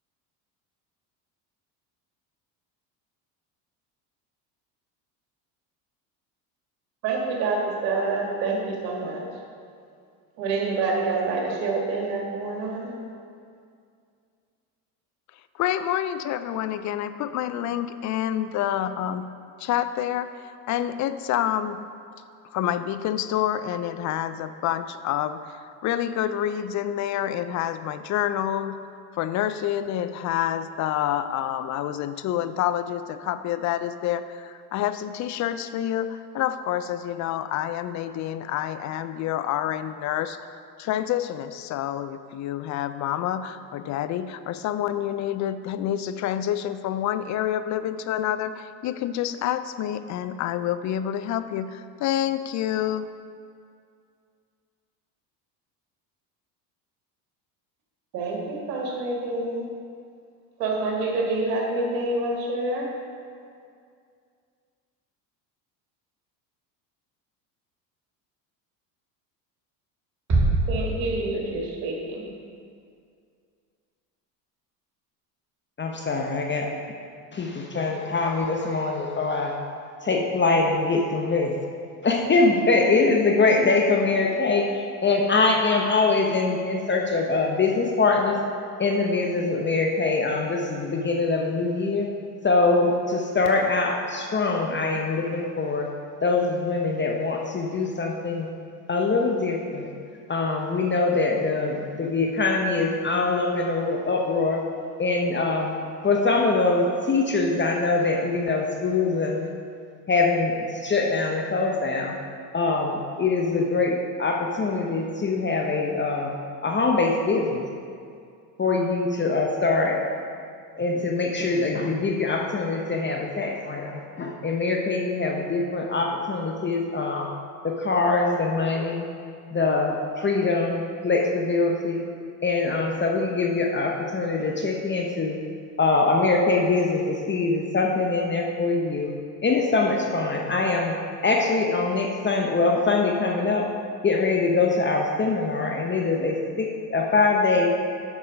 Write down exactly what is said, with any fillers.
Well, we got this done. Thank you so much. Would anybody else like to share what they have going on? Great morning to everyone again. I put my link in the um, chat there, and it's um for my Beacon store, and it has a bunch of really good reads in there. It has my journal for nursing. It has the um I was in two anthologies. A copy of that is there. I have some t-shirts for you, and of course, as you know, I am Nadine. I am your R N nurse transitionist. So if you have mama or daddy or someone you need to, that needs to transition from one area of living to another, you can just ask me and I will be able to help you. Thank you. Thank you, Coach Nadine. Coach Longita, do you have anything you want to share? Can't hear you if you're speaking. I'm sorry, I got people trying to call me this morning before I take flight and get some rest. But it is a great day for Mary Kay, and I am always in in search of uh, business partners in the business with Mary Kay. Um, this is the beginning of a new year, so to start out strong, I am looking for those women that want to do something a little different. Um, we know that the the economy is all up in a ro- uproar, and um, for some of those teachers, I know that you know schools and having shut down and closed down, um, it is a great opportunity to have a uh, a home based business for you to uh, start and to make sure that to give you opportunity to have a tax write off. In Mary Kay, we have different opportunities: um, the cars, the money, the freedom, flexibility, and um, so we give you an opportunity to check into uh, a Mary Kay business to see if there's something in there for you. And it's so much fun. I am actually on next Sunday, well, Sunday coming up, getting ready to go to our seminar, and it is a six, a five day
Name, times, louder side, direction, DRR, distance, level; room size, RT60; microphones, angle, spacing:
voice 1, 7.0-9.3 10.4-12.9 58.1-59.7 60.6-62.9 70.7-72.3, right 3 dB, 85° right, -1 dB, 1.9 m, -27 dB
voice 2, 15.5-19.3 19.6-21.8 22.4-28.8 29.1-53.1, left 11 dB, 40° left, 12 dB, 0.4 m, -28 dB
sound 1, 70.3-71.9, right 2 dB, 35° right, 1.9 m, -25 dB
voice 3, 75.8-76.7 77.3-79.5 80.0-81.5 82.0-88.4 88.8-92.1 92.4-95.9 96.2-98.5 98.9-99.9 100.3-104.6 105.0-105.7 106.0-109.5 110.1-112.1 112.5-116.3 116.6-117.7 118.6-120.0 120.7-127.3 127.6-129.1 129.5-132.0 132.4-135.4 135.8-139.1 139.4-141.0 141.2-143.7 144.0-147.7, left 3 dB, 20° left, 1 dB, 0.8 m, -23 dB
7.9 x 5.5 x 5.2 m, 2.3 s
hypercardioid pair, 85°, 50 cm